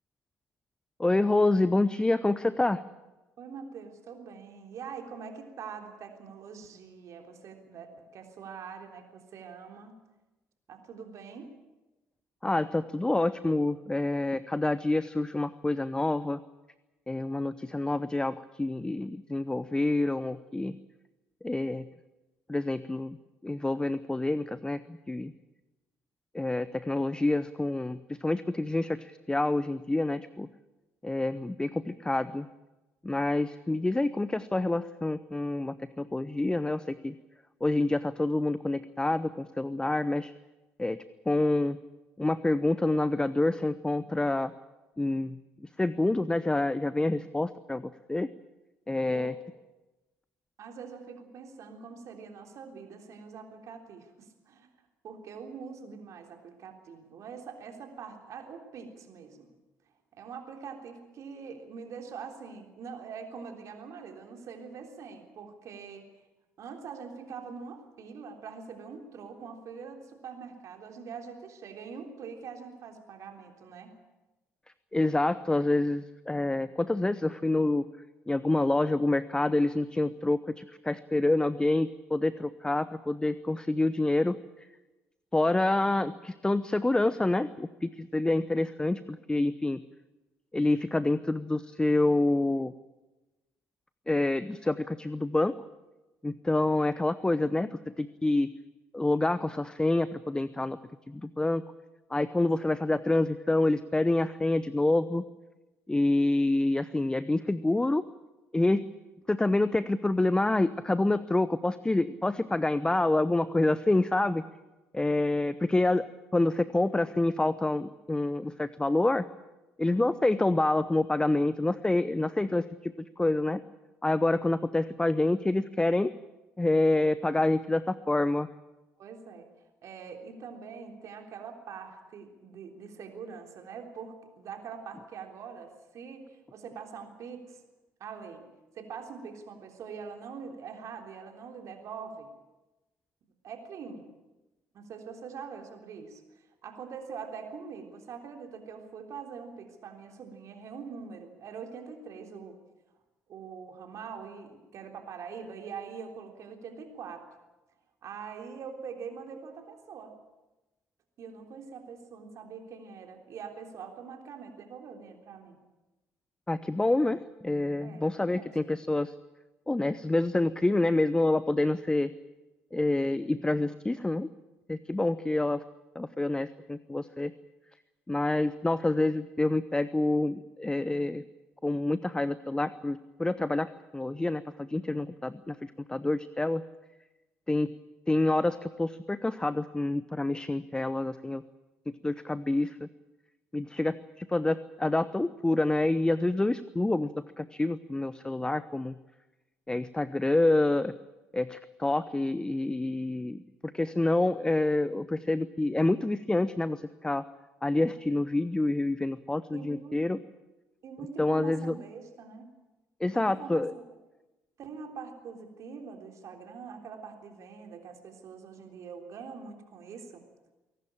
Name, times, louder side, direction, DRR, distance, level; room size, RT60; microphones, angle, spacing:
voice 1, 1.0-2.8 12.4-16.4 17.1-20.8 21.4-21.9 22.5-23.2 23.4-25.3 26.3-30.5 31.0-32.5 33.0-37.1 37.6-40.3 40.8-41.0 41.3-41.8 42.2-44.5 45.0-48.3 48.9-49.3 74.9-77.9 78.3-84.7 85.3-89.8 90.5-92.7 94.1-95.6 96.2-98.5 98.9-100.8 101.1-101.6 102.1-105.2 105.9-108.0 108.5-108.8 109.3-114.4 114.9-116.0 116.3-119.3 119.8-123.6 124.0-126.1 126.6-128.5 166.5-169.1 169.7-172.1 172.7-174.3 174.7-175.6 175.9-177.3 178.1-181.2 181.6-186.6 187.5-187.7 188.1-191.4 191.9-192.9 193.5-198.9 199.7-200.9 201.3-207.2 207.6-210.2 211.2-211.7 213.0-213.7, left 2 dB, 15° left, 15 dB, 0.8 m, -27 dB
voice 2, 3.4-10.0 10.7-11.5 47.7-47.8 49.1-49.3 50.6-54.7 55.0-59.5 60.1-66.0 66.6-74.0 102.6-102.8 129.0-129.5 129.8-137.6 138.0-138.5 138.8-142.3 143.4-144.1 144.7-152.6 153.3-157.2 158.0-160.1 161.2-165.6 167.8-168.5 209.5-210.0 210.8-212.5 213.1-213.8 214.6-220.3, right 6 dB, 55° right, 4 dB, 3.5 m, -44 dB
22.5 x 18.0 x 8.9 m, 1.1 s
figure-of-eight pair, 50°, 6 cm